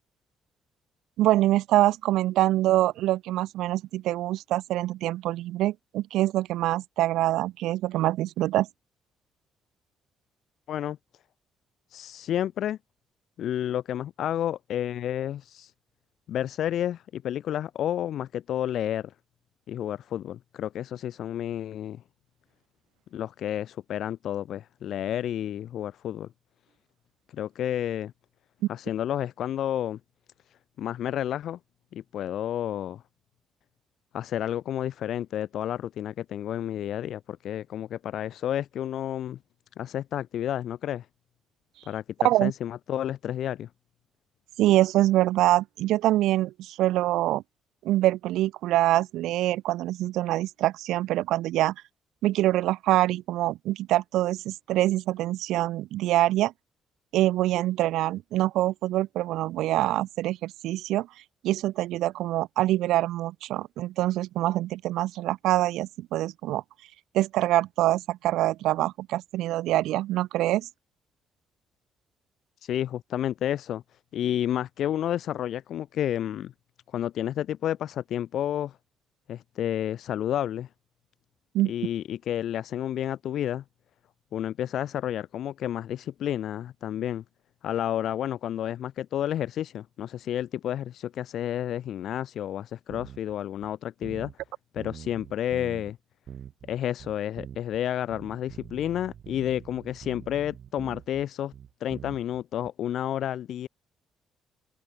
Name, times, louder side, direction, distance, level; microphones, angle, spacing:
voice 1, 1.2-8.7 42.2-42.5 44.6-47.4 47.8-51.7 52.2-56.5 57.1-61.1 61.4-66.6 67.1-70.7 81.5-81.7, right 15 dB, 90° right, 0.5 m, -25 dB
voice 2, 11.9-12.8 13.4-15.7 16.3-19.1 19.7-22.0 23.1-26.3 27.3-28.1 28.7-30.0 30.8-31.6 31.9-33.0 34.1-39.4 39.8-41.1 41.9-42.0 42.4-43.7 72.6-73.8 74.1-76.5 76.9-78.8 79.3-80.7 81.7-83.6 84.3-87.2 87.6-94.3 94.7-96.0 96.7-101.5 101.8-103.7, left 11 dB, 70° left, 2.0 m, -30 dB
sound 1, 92.9-93.4 93.6-93.7 94.0-94.5 94.8-95.9 96.3-97.8 98.1-102.7, right 9 dB, 65° right, 4.8 m, -44 dB
cardioid pair, 90°, 0 cm